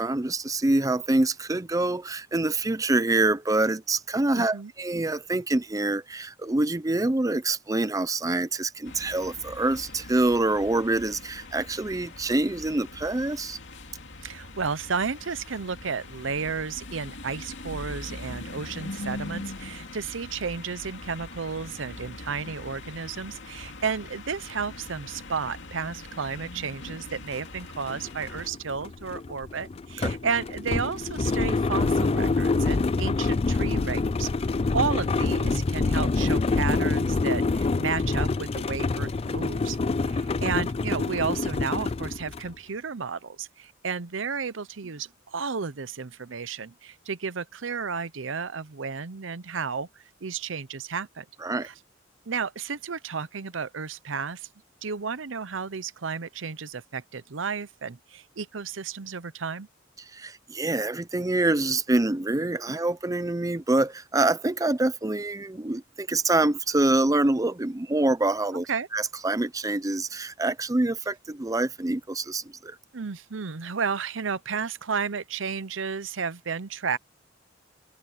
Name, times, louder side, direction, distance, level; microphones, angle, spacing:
voice 1, 0.0-13.6 30.0-30.1 51.4-51.7 60.1-68.7 68.9-72.8, right 2 dB, 20° right, 0.6 m, -26 dB
voice 2, 4.3-4.7 14.2-39.8 40.0-49.9 50.2-51.2 51.6-51.7 52.3-54.5 54.8-59.7 68.7-68.9 72.9-77.0, right 5 dB, 80° right, 0.8 m, -32 dB
sound 1, 8.8-28.5, left 2 dB, 65° left, 2.8 m, -42 dB
Cart Iron, 27.3-27.4 27.8-42.5, left 3 dB, 30° left, 0.4 m, -26 dB
head